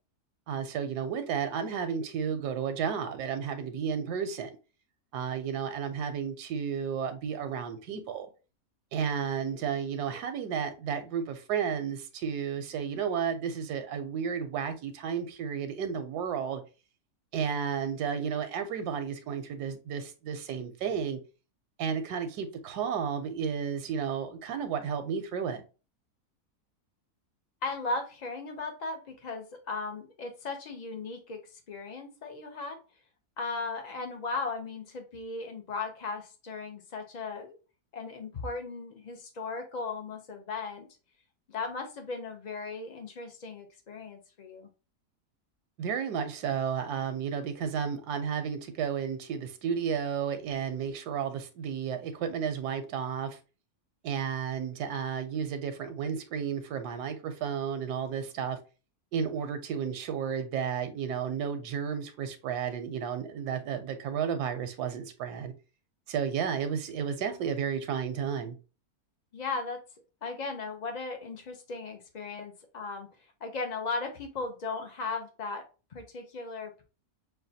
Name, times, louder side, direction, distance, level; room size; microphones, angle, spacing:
voice 1, 0.5-4.6 5.1-8.3 8.9-16.6 17.3-21.2 21.8-25.6 45.8-53.4 54.0-58.6 59.1-65.5 66.1-68.6, right 7 dB, 85° right, 1.2 m, -32 dB
voice 2, 27.6-32.8 33.4-37.6 37.9-40.9 41.5-44.7 69.3-69.8 70.2-73.1 73.4-75.7 75.9-76.8, left 3 dB, 85° left, 0.3 m, -37 dB
6.3 x 2.2 x 2.7 m
omnidirectional pair, 1.7 m